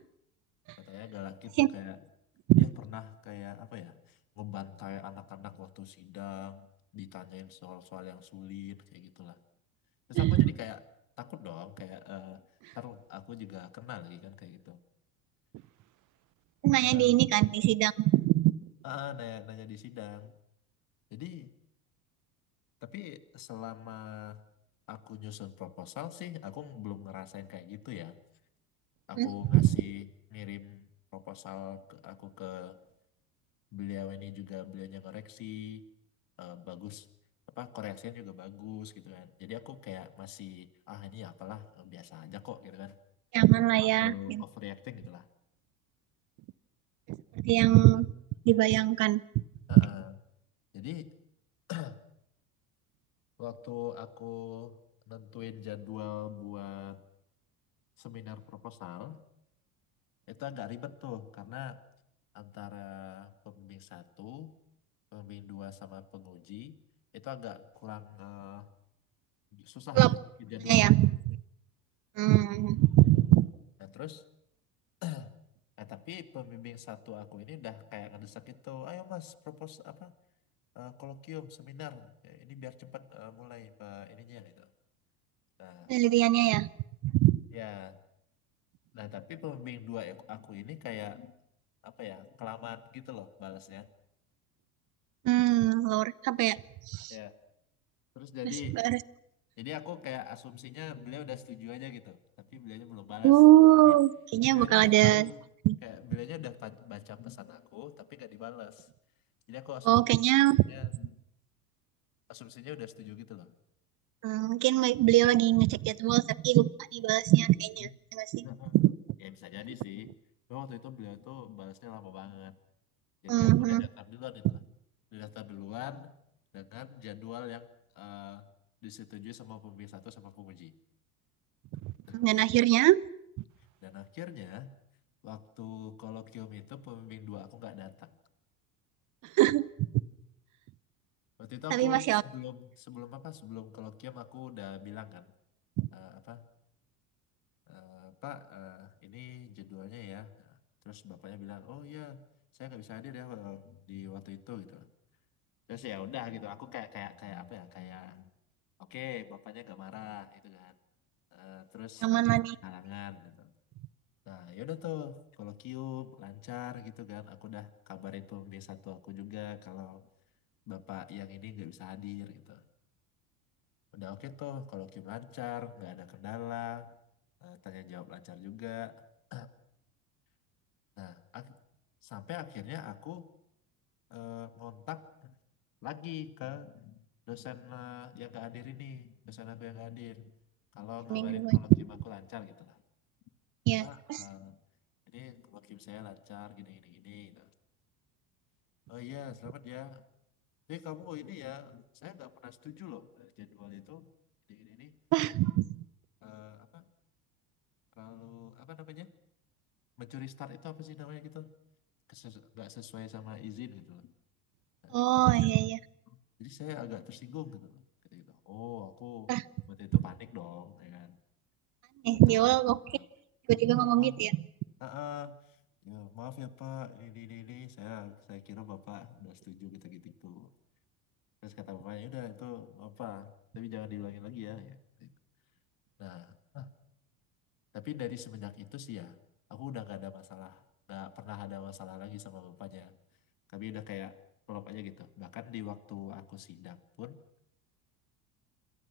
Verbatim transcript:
Katanya ada lagi tuh kayak dia pernah kayak apa ya, membantai anak-anak waktu sidang, ditanyain soal-soal yang sulit kayak gitulah. Terus aku jadi kayak takut dong, kayak uh, ntar aku juga kena lagi kan kayak gitu. Nanya di ini kan, di sidang. Ah, nanya, nanya di sidang. Jadi, tapi selama aku nyusun proposal sih, aku belum ngerasain kayak gitu ya. Aku hmm. ngasih ngirim proposal ke aku ke beliau ini juga, beliaunya koreksi, uh, bagus, apa koreksinya juga bagus gitu kan. Jadi aku kayak masih, ah ini apalah, biasa aja kok gitu kan. Jangan lah ya. Gitu. Overreacting gitu lah. Seperti yang dibayangkan. Uh, jadi waktu aku nentuin jadwal buat seminar proposal itu agak ribet tuh, karena antara pembimbing satu, pembimbing dua sama penguji itu agak kurang uh, susah jadwal. Ya. Hmm. Nah terus Nah, tapi pembimbing satu aku ini udah kayak ngedesak itu, ayo mas propose apa uh, kolokium seminar ya, ini biar cepat uh, mulai uh, ininya gitu. Nah, penelitiannya ya. Ya. Nah tapi pembimbing dua aku ini kayak apa ya, kelamaan gitu loh balasnya. Hmm, lor apa ya? Ya. Terus jadi Terus, jadi aku kayak asumsinya beliau udah setuju aja gitu, tapi beliaunya belum balas. Oh, kayaknya bakal ada. Kayak beliaunya udah baca pesan aku tapi gak dibalas. Jadi aku asumsinya, oh, kayaknya asumsinya udah setuju gitu loh. Hmm, mungkin beliau lagi ngecek jadwal tapi lupa dibalasnya kayaknya. Ya sih? Ya bisa jadi sih. Cuma waktu itu beliau tuh balasnya lama banget. Jadi mm-hmm. aku udah daftar duluan itu. Udah daftar duluan dengan jadwal yang uh, disetujui sama pembimbing satu sama penguji. Dan akhirnya? Dan akhirnya waktu kolokium itu pembimbing dua aku nggak datang. Waktu itu aku masih sebelum sebelum apa sebelum kolokium aku udah bilang kan uh, apa uh, Pak uh, ini jadwalnya ya. Terus bapaknya bilang oh iya saya nggak bisa hadir ya di waktu itu gitu. Terus ya udah gitu aku kayak kayak kayak apa ya kayak oke okay, bapaknya nggak marah gitu kan. Uh, terus halangan gitu. Nah yaudah tuh kolokium lancar gitu kan, aku udah kabarin pembimbing satu aku juga kalau bapak yang ini nggak bisa hadir gitu. Udah oke okay tuh kolokium lancar, nggak ada kendala, tanya jawab lancar juga. Nah ak- sampai akhirnya aku uh, ngontak lagi ke dosen uh, yang nggak hadir ini, dosen aku yang nggak hadir, kalau kabarin kolokium aku lancar gitu lah. Ya. Nah, uh, ini kolokium saya lancar gini gini gini. Gitu. Oh iya selamat ya. Tapi kamu oh ini ya, saya nggak pernah setuju loh jadwal itu gini gini. uh, apa? Terlalu apa namanya? Mencuri start itu apa sih namanya gitu? Nggak sesuai sama izin gitu loh. Nah, oh iya iya. Jadi saya agak tersinggung gitu. Gitu. Oh aku ah. waktu itu panik dong, ya kan? Eh di awal oke. Okay. Tiba-tiba ngomong gitu ya? Uh, ya maaf ya Pak, ini ini ini saya saya kira Bapak udah setuju gitu gitu gitu. Terus kata bapaknya udah itu apa, tapi jangan diulangin lagi ya. Nah, ah, tapi dari semenjak itu sih ya, aku udah gak ada masalah, gak pernah ada masalah lagi sama bapaknya. Kami udah kayak klop aja gitu. Bahkan di waktu aku sidang pun,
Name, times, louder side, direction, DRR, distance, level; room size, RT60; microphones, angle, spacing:
voice 1, 0.8-2.1 2.6-9.4 10.1-10.8 11.2-12.4 12.7-14.8 16.8-17.2 18.8-20.3 21.1-21.5 22.8-24.4 24.9-28.2 29.1-32.8 33.7-35.8 36.4-37.1 37.6-43.0 43.8-45.3 47.9-48.0 49.7-50.1 50.7-51.1 51.7-52.0 53.4-54.8 55.1-57.0 58.0-59.2 60.3-61.8 62.3-64.5 65.1-66.8 67.1-68.7 69.5-70.9 73.8-74.2 75.0-75.3 75.8-80.1 80.8-84.7 85.6-85.9 87.5-88.0 88.9-91.3 91.8-93.9 97.1-97.3 98.2-98.8 99.6-103.4 103.9-104.0 104.5-105.5 105.8-108.9 109.5-110.1 110.5-111.2 112.3-113.5 117.8-117.9 118.4-118.8 119.2-120.1 120.5-122.6 123.2-124.6 125.1-126.1 126.5-127.7 128.0-128.5 128.8-130.7 132.1-132.2 133.8-134.7 135.2-138.2 141.4-145.3 145.9-146.5 147.7-150.6 150.9-152.2 152.6-154.9 155.7-158.3 158.8-160.8 161.3-162.2 162.6-163.5 164.3-170.1 170.7-172.6 173.9-177.0 177.4-179.0 179.3-179.5 181.0-181.6 182.0-183.3 184.1-185.3 185.8-190.3 190.7-192.8 193.8-194.6 195.1-197.5 198.9-200.0 200.7-204.1 204.5-205.0 205.3-205.4 206.2-206.9 208.0-209.1 210.0-211.5 212.1-214.1 214.8-215.0 215.2-215.5 216.1-217.8 218.1-219.3 219.7-221.2 222.1-222.5 222.8-223.1 223.8-224.2 224.8-225.6 225.8-230.5 231.4-235.1 236.0-236.7 237.7-239.2 239.5-240.6 240.9-242.9 243.5-244.2 244.5-247.2, left 13 dB, 50° left, 13 dB, 2.3 m, -43 dB
voice 2, 10.1-10.5 16.6-18.5 29.2-29.7 43.3-44.4 47.1-48.1 48.5-49.2 49.7-49.8 70.0-70.1 70.7-71.1 72.2-73.5 85.9-86.7 87.0-87.4 95.2-96.6 96.9-97.1 98.4-99.0 103.2-105.3 105.7-105.8 109.9-110.6 114.2-117.9 118.2-118.4 118.7-118.9 123.3-123.9 132.1-133.0 139.4-139.7 141.7-142.2 145.8-145.9 162.0-162.6 191.1-191.6 193.7-194.2 205.1-205.8 214.9-215.8 219.3-219.4 219.9-220.0 222.0-222.8 223.5-224.3, right 17 dB, 45° right, 22 dB, 0.9 m, -23 dB
27.0 x 26.5 x 6.2 m, 0.77 s
hypercardioid pair, 75°, 44 cm